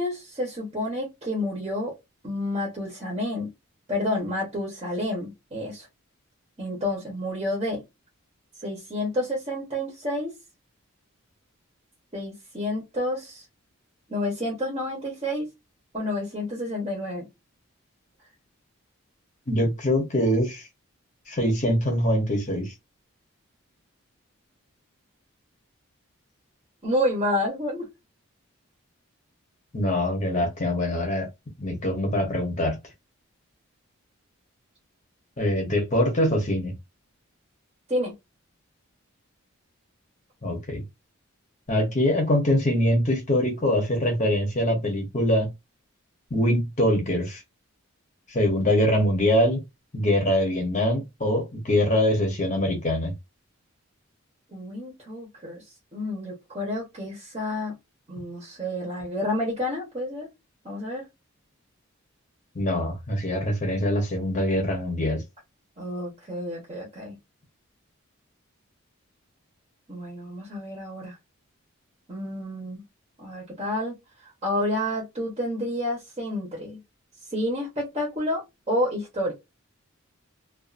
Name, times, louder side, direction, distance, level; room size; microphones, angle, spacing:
voice 1, 0.0-2.0 2.2-3.5 3.9-5.9 6.6-7.8 8.6-10.3 12.1-13.4 14.1-15.5 15.9-17.3 26.8-27.9 37.9-38.1 54.5-55.6 55.9-57.7 58.1-60.3 60.6-61.0 65.8-67.2 69.9-71.2 72.1-72.8 73.2-74.0 74.2-76.8 77.3-79.3, left 1 dB, 30° right, 0.9 m, -29 dB
voice 2, 19.5-20.7 21.3-22.7 29.7-31.3 31.6-32.8 35.4-36.7 40.4-40.8 41.7-45.5 46.3-47.4 48.3-49.6 49.9-53.1 62.5-65.2, left 1 dB, 35° left, 0.8 m, -23 dB
2.5 x 2.4 x 2.5 m
head